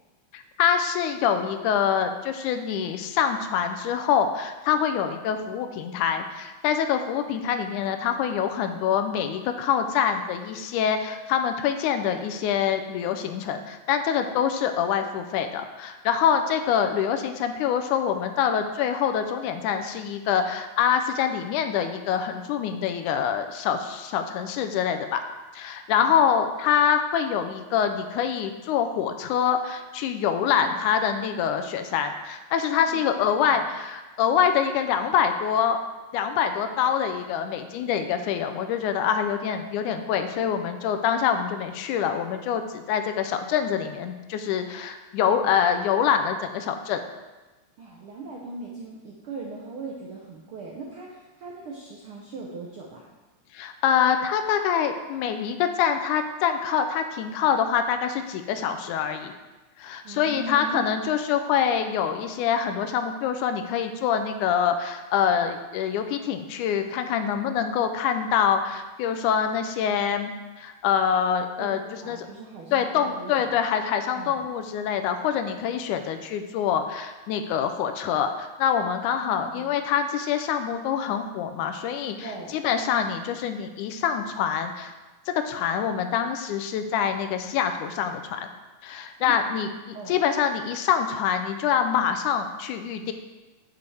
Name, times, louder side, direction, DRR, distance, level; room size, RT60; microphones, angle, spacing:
voice 1, 0.3-25.2 25.5-35.8 36.1-47.0 53.5-59.3 59.8-72.3 72.7-84.9 85.3-88.5 88.8-89.7 90.1-93.1, left 8 dB, 85° left, 7 dB, 2.0 m, -25 dB
voice 2, 30.4-30.8 32.7-33.1 33.4-33.6 47.8-53.1 60.0-60.8 71.6-73.6 74.0-74.5 79.2-79.7 82.2-82.5 89.2-89.4 89.9-90.2, right 3 dB, 75° right, -3 dB, 1.2 m, -39 dB
8.3 x 7.9 x 3.4 m, 1.2 s
omnidirectional pair, 3.6 m